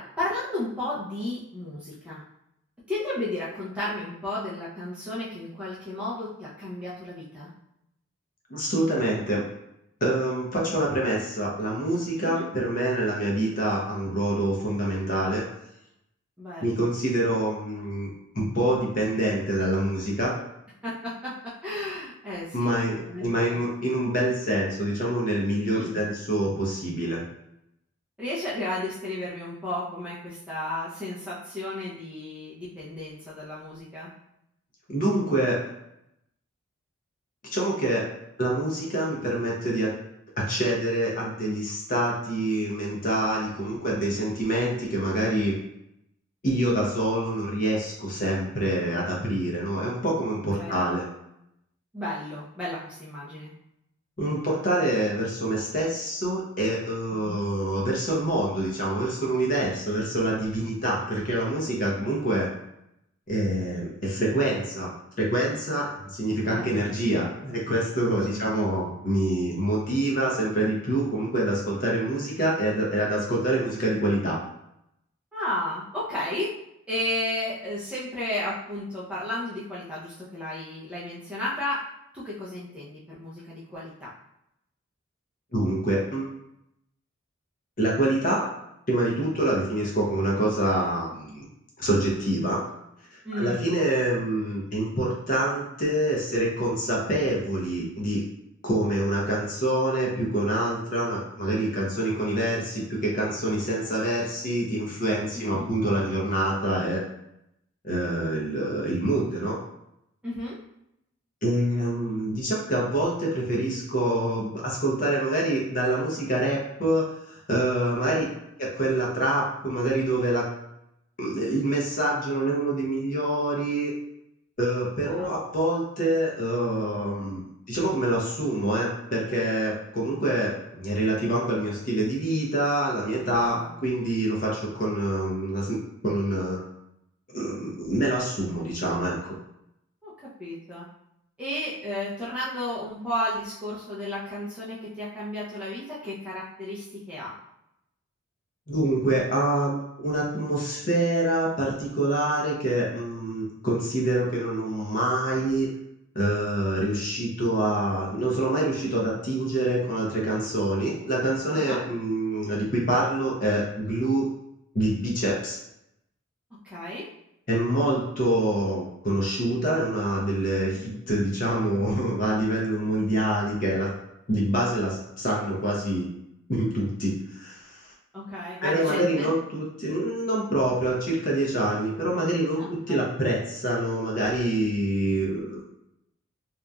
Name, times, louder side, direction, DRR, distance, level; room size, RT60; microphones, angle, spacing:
voice 1, 0.0-2.2 2.9-7.5 12.2-12.5 16.4-16.9 20.8-22.7 23.1-23.6 25.7-26.0 28.2-34.1 50.6-50.8 51.9-53.5 57.3-57.4 66.4-66.8 68.3-68.4 75.3-76.5 76.9-81.8 82.1-84.1 93.2-93.6 105.3-105.7 110.2-110.5 118.0-118.4 125.0-125.3 133.5-133.8 140.0-140.1 140.4-140.8 141.4-147.3 161.5-161.8 166.7-167.0 178.1-179.3 182.5-183.0, left 1 dB, 5° right, -8 dB, 0.5 m, -33 dB
voice 2, 8.5-9.4 10.0-15.4 16.6-18.1 18.3-20.3 22.5-27.2 34.9-35.6 37.5-38.0 38.4-39.9 40.4-45.5 46.4-51.0 54.2-62.5 63.3-64.9 65.2-74.4 85.5-86.3 87.8-88.4 88.9-91.4 91.8-92.6 93.4-98.2 98.6-107.0 107.8-109.6 111.4-118.2 118.6-120.4 121.2-123.9 124.6-135.8 136.0-136.6 137.3-139.3 148.7-155.7 156.1-164.3 164.7-165.6 167.5-173.9 174.3-176.1 176.5-177.9 178.6-182.6 182.9-185.6, right 1 dB, 40° left, -3 dB, 0.7 m, -26 dB
2.9 x 2.5 x 2.2 m, 0.79 s
head